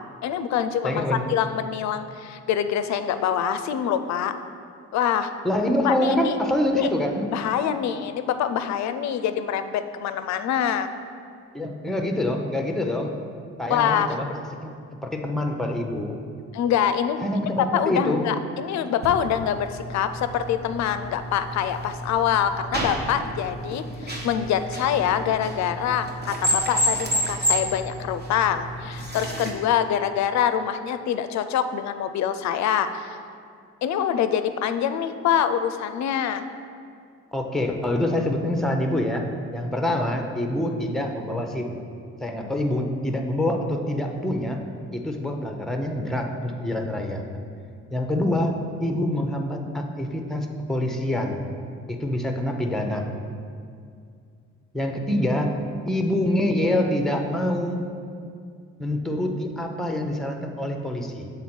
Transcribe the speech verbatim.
Ini bukan cuma Saya masalah ngerti. tilang menilang gara-gara saya nggak bawa SIM loh, Pak. Wah, Lah ini Bapak nih masalahnya kan ini asalnya dari ini situ kan? bahaya nih. Ini Bapak bahaya nih jadi merembet kemana-mana. Ya, enggak gitu dong, enggak gitu dong. Saya Wah. mencoba seperti teman pada ibu. Enggak, ini Hanya ini mencoba Bapak seperti udah itu. enggak, ini Bapak udah enggak bersikap seperti teman, enggak Pak kayak pas awal karena Bapak jadi menjudge saya gara-gara kata Bapak tadi muka saya banyak kerutan. Terus kedua gara-gara rumahnya tidak cocok dengan mobil saya. Ini udah jadi panjang nih Pak urusannya. Oke, kalau itu saya sebutin kesalahan ibu ya. Yang pertama, ibu tidak membawa SIM. Saya nggak tahu ibu tidak membawa atau tidak punya, itu sebuah pelanggaran yang berat untuk jalan raya. Yang kedua, ibu menghambat aktivitas kepolisian. Itu bisa kena pidana. Yang ketiga, ibu ngeyel tidak mau menuruti apa yang disarankan oleh polisi.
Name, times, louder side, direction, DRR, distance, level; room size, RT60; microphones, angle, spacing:
voice 1, 0.2-4.3 4.9-5.3 5.8-6.4 6.8-6.9 7.3-10.9 13.7-14.1 16.5-17.2 17.7-33.2 33.8-36.4, left 9 dB, 65° left, 10 dB, 0.5 m, -25 dB
voice 2, 0.8-1.3 5.4-7.3 11.5-13.1 13.6-14.3 14.6-14.8 15.0-16.2 17.2-18.3 37.3-39.2 39.5-41.8 42.2-44.6 44.9-47.2 47.9-48.6 48.8-51.4 51.9-53.1 54.7-55.5 55.9-57.8 58.8-61.3, left 1 dB, ahead, 3 dB, 0.6 m, -25 dB
sound 1, 19.0-29.5, equal, 35° right, 1.1 m, -30 dB
7.3 x 3.8 x 4.4 m, 2.3 s
cardioid pair, 90°, 30 cm